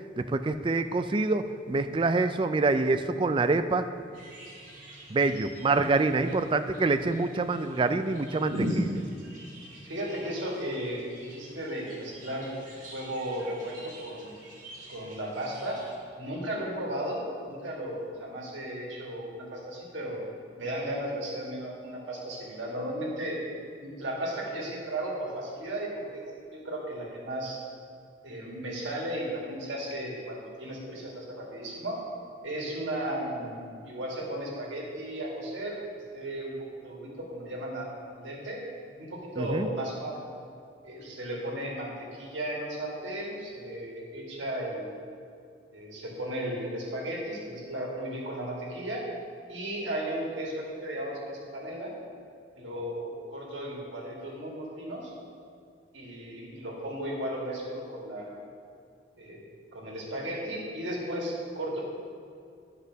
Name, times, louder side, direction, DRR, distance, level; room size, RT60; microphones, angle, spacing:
voice 1, 0.2-3.8 5.1-8.9 39.4-39.7, right 3 dB, 25° right, 10 dB, 0.3 m, -26 dB
sound 1, 4.1-16.0, equal, 45° right, 2.1 m, -40 dB
voice 2, 9.8-12.5 12.9-14.3 14.9-15.8 16.2-20.2 20.6-23.4 23.8-26.2 26.6-27.6 28.2-32.0 32.4-35.8 36.1-36.5 36.8-37.9 38.2-38.6 39.0-40.3 40.8-45.0 45.7-49.0 49.5-51.9 52.6-55.1 55.9-58.4 59.2-59.4 59.7-61.8, right 1 dB, 90° right, -3 dB, 2.3 m, -35 dB
10.5 x 5.4 x 6.1 m, 2.3 s
head